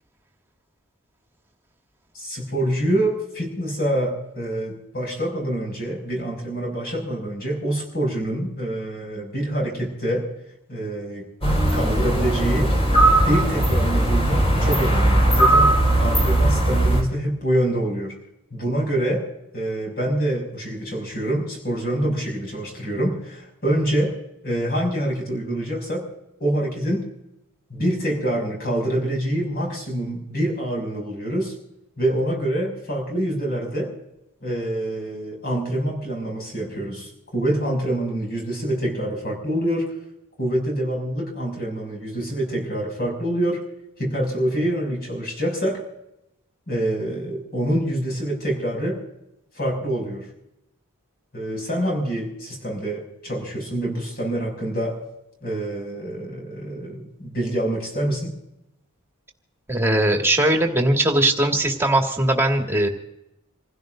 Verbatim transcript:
Sporcuyu fitness'a e, başlatmadan önce, bir antrenmana başlatmadan önce o sporcunun e, bir harekette e, kaldırabileceği ilk tekrarını bulmak çok önemli. Zaten antrenman sistemlerimizde hep bu yönde oluyor. Buna göre e, ben de bu şekilde çalışıyorum, sporcularımı da bu şekilde çalıştırıyorum. Önce e, hangi hareketi uygulayacaksak o hareketin bir tekrarını kaldırabileceği maksimum bir ağırlığını buluyoruz ve ona göre farklı yüzdelerde eee, antrenman planlaması yapıyoruz. Kuvvet antrenmanının yüzdesi ve tekrarı farklı oluyor. Kuvvette devamlılık antrenmanının yüzdesi ve tekrarı farklı oluyor. Hipertrofiye yönelik çalışacaksak eee, onun yüzdesi ve tekrarı farklı oluyor. Eee, sen hangi sistemde çalışıyorsun ve bu sistemler hakkında eee, bilgi almak ister misin? Ee, şöyle benim çalıştığım sistem aslında ben e,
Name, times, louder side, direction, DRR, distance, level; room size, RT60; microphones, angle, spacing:
voice 1, 2.1-10.3 10.7-11.2 11.7-12.7 13.1-18.1 18.5-19.3 19.5-24.2 24.4-26.1 26.4-27.0 27.7-31.5 32.0-33.9 34.4-39.9 40.4-43.6 44.0-45.8 46.7-49.0 49.5-50.2 51.3-55.0 55.4-58.3, right 1 dB, 45° left, 0 dB, 6.4 m, -26 dB
sound 1, 11.4-17.0, right 1 dB, 30° left, 4.7 m, -18 dB
voice 2, 59.7-62.9, right 1 dB, 10° right, 1 dB, 2.1 m, -20 dB
28.5 x 16.5 x 2.6 m, 0.84 s
head